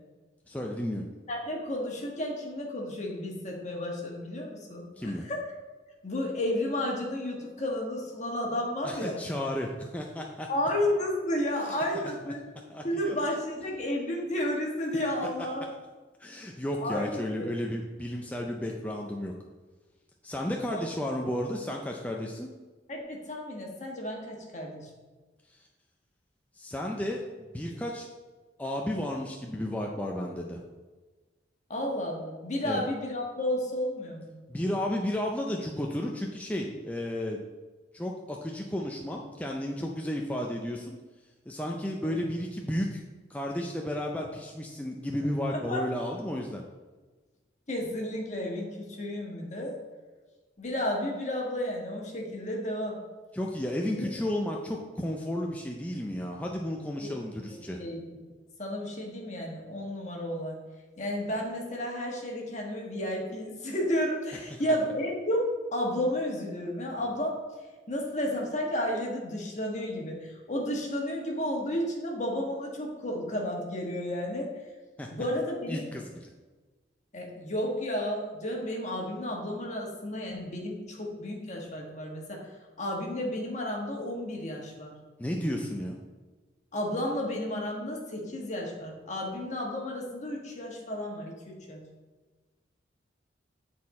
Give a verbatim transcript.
Söyle, dinliyorum. Sen de konuşurken kimle konuşuyor gibi hissetmeye başladım, biliyor musun? Kimle? Bu Evrim Ağacı'nın YouTube kanalını sunan adam var ya. Çağrı. Aynısı ya, aynısı. Şimdi başlayacak evrim teorisi diye Allah. Yok ya, hiç öyle, öyle bir bilimsel bir background'um yok. Sende kardeşi var mı bu arada? Sen kaç kardeşsin? Hep bir tahmin et. Sence ben kaç kardeşim? Sende birkaç abi varmış gibi bir vibe var bende de. Allah Allah. Bir evet. Abi bir abla olsa olmuyor mu? Bir abi bir abla da çok oturur. Çünkü şey, e, çok akıcı konuşma. Kendini çok güzel ifade ediyorsun. E, sanki böyle bir iki büyük kardeşle beraber pişmişsin gibi bir vibe var. Öyle aldım o yüzden. Kesinlikle evin küçüğüyüm bir de. Bir abi bir abla, yani o şekilde devam. Çok iyi ya. Evin küçüğü olmak çok konforlu bir şey değil mi ya? Hadi bunu konuşalım dürüstçe. Sana bir şey diyeyim mi yani? On numara olan. Yani ben mesela her şeyde kendimi V I P hissediyorum. Ya en çok ablama üzülüyorum ya. Ablam nasıl desem sanki ailede dışlanıyor gibi. O dışlanıyor gibi olduğu için de babam ona çok kol kanat geliyor yani. Bu arada benim... İlk kız. E, yok ya canım, benim abimle ablamın arasında yani benim çok büyük yaş farkı var. Mesela abimle benim aramda on bir yaş var. Ne diyorsun ya? Ablamla benim aramda sekiz yaş var. Abimle ablam arasında üç yaş falan var. iki üç yaş.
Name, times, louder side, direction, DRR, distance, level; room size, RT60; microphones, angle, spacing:
voice 1, 0.5-1.0 5.0-5.2 8.8-10.5 12.3-12.4 12.7-13.2 16.2-19.3 20.2-22.5 25.5-25.6 26.5-28.1 28.6-30.6 32.6-32.8 34.5-37.4 37.9-41.0 41.5-43.0 43.3-46.6 53.3-57.8 75.0-75.1 75.7-76.1 85.2-86.0, left 1 dB, 10° left, 0 dB, 0.4 m, -33 dB
voice 2, 1.3-5.4 6.0-9.2 10.5-12.4 12.8-15.7 16.8-17.5 20.7-20.9 22.9-24.9 31.7-34.4 45.5-45.8 47.7-49.8 50.6-53.0 53.9-54.1 57.8-58.3 58.6-60.6 61.0-67.4 67.9-74.5 75.1-75.9 77.1-84.9 86.7-91.8, left 1 dB, 40° left, -1 dB, 1.4 m, -32 dB
8.4 x 4.3 x 4.1 m, 1.3 s
head